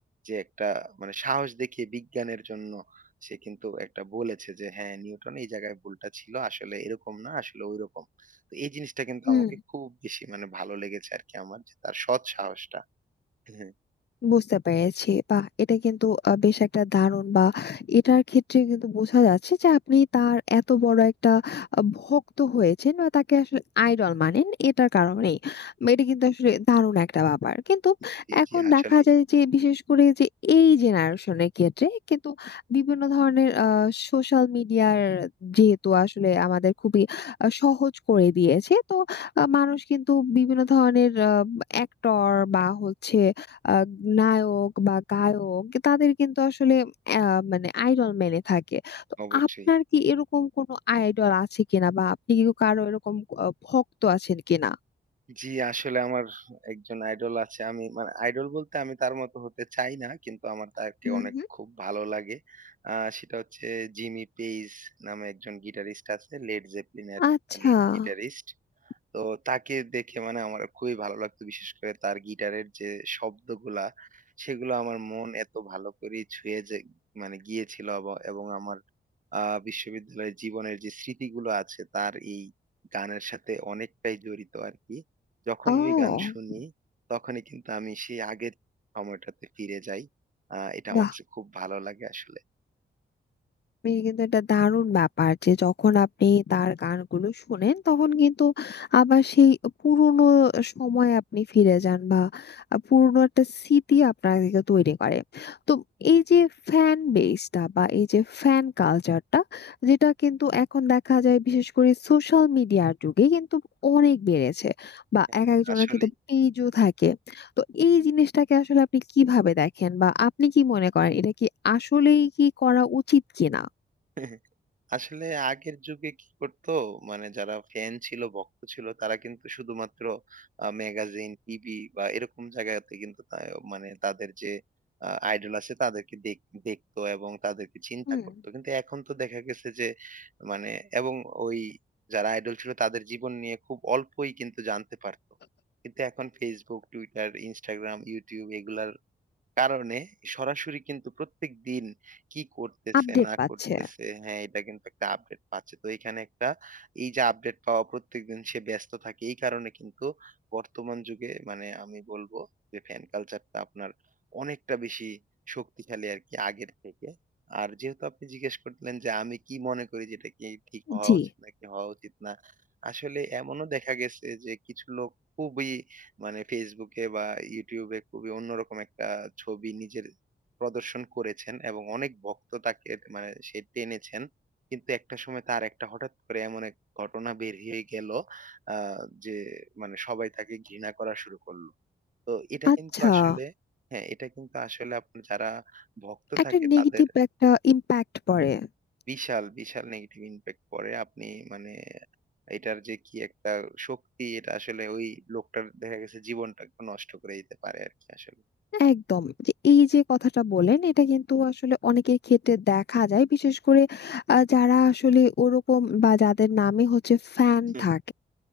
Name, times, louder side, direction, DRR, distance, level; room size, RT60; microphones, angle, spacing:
voice 1, 0.2-9.5 9.7-12.8 13.5-13.7 28.3-28.9 49.2-49.7 55.3-67.2 67.5-67.7 68.1-68.4 68.9-78.8 79.3-82.5 82.9-85.0 85.5-86.7 87.1-88.5 88.9-90.1 90.5-92.4 115.7-116.1 124.2-124.4 124.9-126.2 126.4-134.6 135.0-138.2 138.4-141.8 142.1-145.2 146.0-149.0 149.6-155.2 155.5-162.5 162.7-163.9 164.3-165.2 165.5-167.1 167.5-171.2 171.6-171.9 172.2-172.5 172.8-175.1 175.4-180.1 180.6-184.3 184.7-191.7 192.3-193.5 193.9-197.0 199.1-202.0 202.5-208.3 217.7-217.9, right 5 dB, 45° right, 1.6 m, -34 dB
voice 2, 14.2-49.0 49.3-54.8 61.1-61.5 67.2-68.1 85.7-86.3 90.9-91.1 93.8-99.6 99.8-123.7 138.1-138.3 152.9-153.8 170.9-171.3 192.7-193.4 196.4-198.7 208.7-218.1, left 8 dB, 60° left, 0.9 m, -22 dB
open air
cardioid pair, 75°, 20 cm